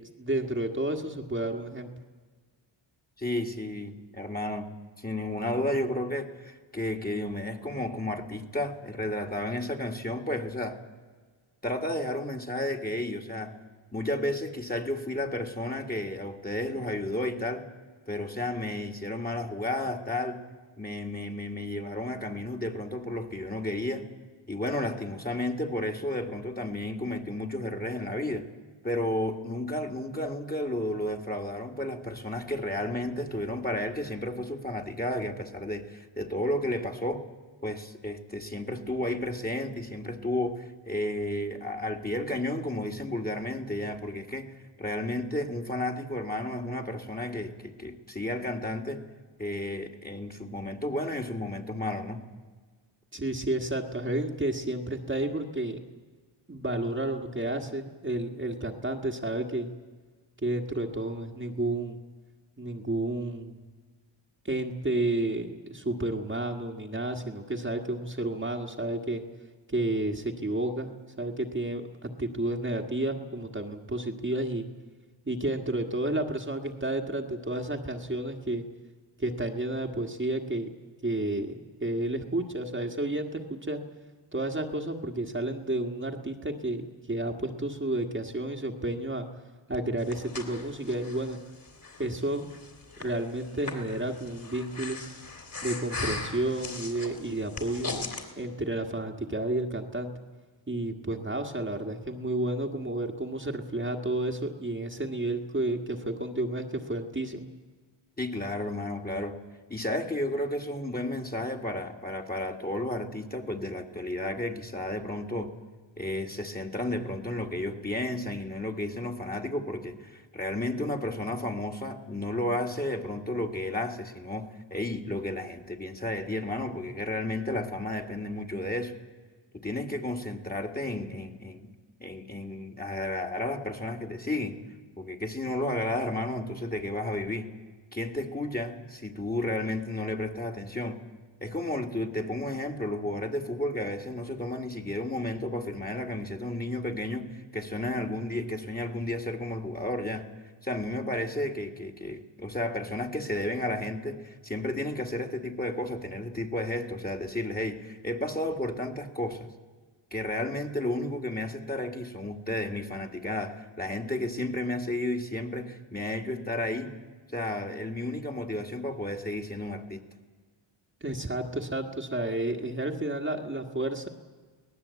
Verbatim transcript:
Dentro de todo eso se puede dar un ejemplo. Sí, sí, hermano, sin ninguna duda yo creo que, que, que Diomedes como, como artista eh, retratado en esa canción, pues, o sea, trata de dejar un mensaje de que ellos, o sea, muchas veces quizás yo fui la persona que a ustedes los ayudó y tal, pero o sea, me hicieron malas jugadas, tal, me, me, me, me llevaron a caminos de pronto por los que yo no quería, y bueno, lastimosamente por eso de pronto también cometí muchos errores en la vida, pero nunca, nunca, nunca lo, lo defraudaron pues las personas que realmente estuvieron para él, que siempre fue su fanaticada, que a pesar de, de todo lo que le pasó, pues este, siempre estuvo ahí presente y siempre estuvo eh, a- al pie del cañón, como dicen vulgarmente, ya, porque es que realmente un fanático, hermano, es una persona que, que, que sigue al cantante eh, en sus momentos buenos y en sus momentos malos, ¿no? Sí, sí, exacto. Es alguien que siempre está ahí porque valora lo que hace. El, el cantante sabe que, que dentro de todo no es ningún, ningún ente superhumano ni nada, sino que sabe que es un ser humano, sabe que, que se equivoca, sabe que tiene actitudes negativas como también positivas y, y que dentro de todo es la persona que está detrás de todas esas canciones que, que están llenas de poesía que, que, que él escucha, o sea, ese oyente escucha todas esas cosas porque salen de un artista que, que ha puesto su dedicación y su empeño a, a crear ese tipo de música. Y bueno, eso realmente genera como un vínculo de comprensión y de, y de apoyo entre la fanaticada y el cantante. Y pues nada, o sea, la verdad es que es muy bueno como ver cómo se refleja todo eso y en ese nivel que, que fue con Diomedes, que fue altísimo. Sí, claro, hermano, claro. Y sabes que yo creo que eso es un buen mensaje para, para, para todos los artistas pues, de la actualidad que quizá de pronto eh, se centran de pronto en lo que ellos piensan y no en lo que dicen los fanáticos, porque realmente una persona famosa no lo hace de pronto lo que él hace, sino hey, lo que la gente piensa de ti, hermano, porque es que realmente la fama depende mucho de eso. Tú tienes que concentrarte en, en, en, en, en agradar a las personas que te siguen, porque es que si no los agradas, hermano, entonces ¿de qué vas a vivir? ¿Quién te escucha si tú realmente no le prestas atención? Es como, tú- te pongo un ejemplo, los jugadores de fútbol que a veces no se toman ni siquiera un momento para firmar en la camiseta de un niño pequeño que sueña algún día, que sueña algún día ser como el jugador, ya. O sea, a mí me parece que, que, que, o sea, personas que se deben a la gente siempre tienen que hacer este tipo de cosas, tener este tipo de gestos, o sea, decirles, hey, he pasado por tantas cosas que realmente lo único que me hace estar aquí son ustedes, mi fanaticada, la gente que siempre me ha seguido y siempre me ha hecho estar ahí. O sea, es mi única motivación para poder seguir siendo un artista. Exacto, exacto, o sea, es, es al final la, la fuerza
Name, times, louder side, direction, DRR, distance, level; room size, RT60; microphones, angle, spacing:
voice 1, 0.2-1.9 53.1-55.8 56.5-59.7 60.4-62.0 62.6-63.6 64.4-69.2 69.7-74.7 75.3-78.6 79.2-80.7 81.0-81.5 81.8-83.8 84.3-89.3 89.7-91.4 92.0-92.4 93.0-95.0 95.6-97.9 98.4-100.1 100.7-107.5 171.0-174.1, right 1 dB, 25° right, 2 dB, 1.7 m, -31 dB
voice 2, 3.2-4.7 5.0-10.8 11.6-13.5 13.9-17.6 18.1-20.4 20.8-24.1 24.5-28.5 28.8-37.2 37.6-44.5 44.8-49.0 49.4-52.2 108.2-109.4 109.7-115.5 116.0-128.9 129.6-131.7 132.0-134.6 135.0-137.5 137.9-141.0 141.4-150.3 150.6-159.5 160.1-166.9 167.3-170.0, left 1 dB, 20° left, 2 dB, 2.0 m, -32 dB
Breathing, 89.7-98.2, left 3 dB, 45° left, 3.4 m, -39 dB
24.0 x 18.5 x 8.3 m, 1.5 s
wide cardioid pair, 100°, 48 cm